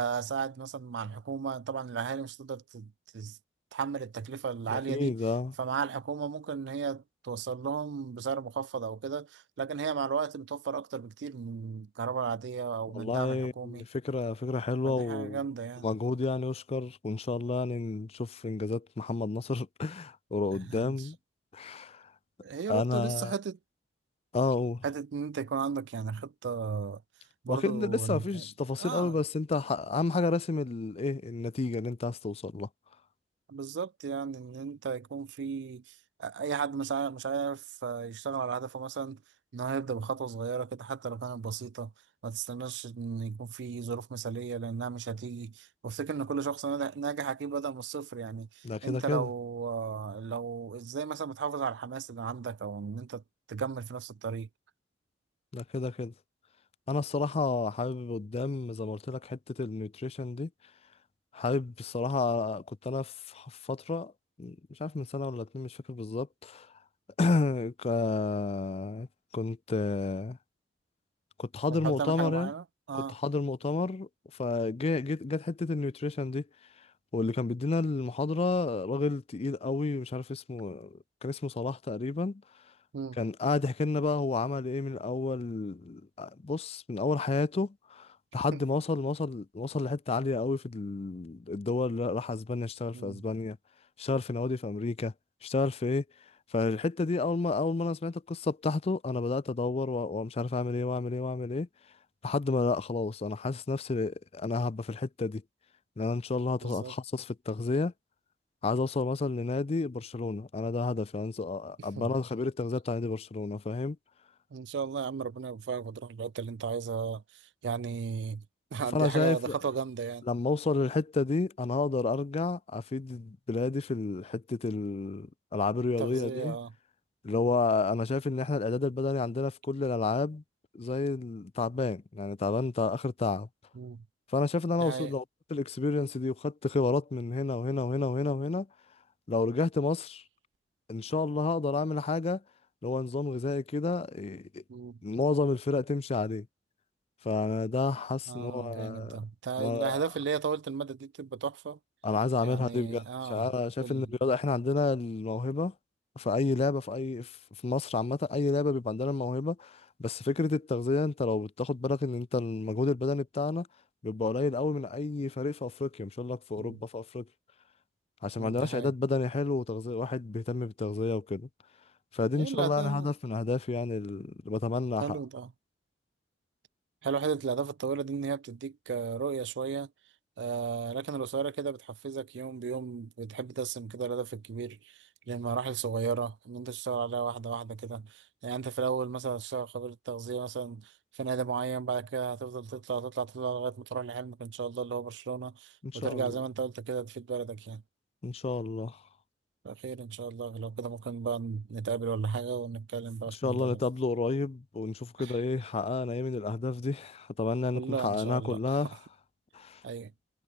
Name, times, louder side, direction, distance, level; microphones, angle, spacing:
voice 1, 0.0-3.4 3.7-5.1 5.6-13.8 14.8-15.9 20.7-20.9 22.4-23.6 24.8-27.0 27.4-28.4 28.8-29.2 33.5-35.8 36.2-39.2 39.5-41.9 42.2-53.2 53.5-54.5 71.7-73.1 82.9-83.2 88.5-88.6 92.9-93.2 106.6-106.9 112.0-112.1 114.5-117.2 117.6-118.4 118.7-120.2 126.0-126.7 133.8-134.0 134.8-135.1 144.7-145.0 148.3-151.8 152.4-153.5 153.8-154.1 166.6-166.8 168.4-168.9 172.3-173.1 175.0-175.5 177.0-179.9 180.4-184.9 185.3-197.8 199.6-203.8 205.2-205.4 207.7-208.8 209.8-210.1, right 6 dB, 75° right, 0.4 m, -34 dB
voice 2, 4.7-5.5 12.9-15.4 15.8-21.2 21.5-22.0 22.7-23.3 24.3-24.8 27.5-32.7 48.6-49.3 55.5-56.1 56.9-60.5 61.3-64.1 64.4-66.7 67.2-69.1 69.3-70.4 71.4-72.5 73.1-74.1 74.4-76.4 77.1-82.4 83.2-93.6 94.0-95.1 95.4-96.0 96.5-101.7 102.2-105.4 106.0-107.9 108.6-114.0 118.9-119.5 120.3-126.6 127.2-130.4 130.7-133.5 134.3-135.2 135.5-138.7 139.3-140.2 140.9-142.4 142.8-144.6 145.0-146.5 147.2-149.2 149.6-150.0 152.0-153.0 153.3-155.7 156.2-157.4 157.6-163.7 164.0-167.2 168.2-171.5 172.1-175.2 195.8-196.3 198.2-199.0 203.4-209.0 209.5-209.8, left 3 dB, 35° left, 0.4 m, -30 dB
head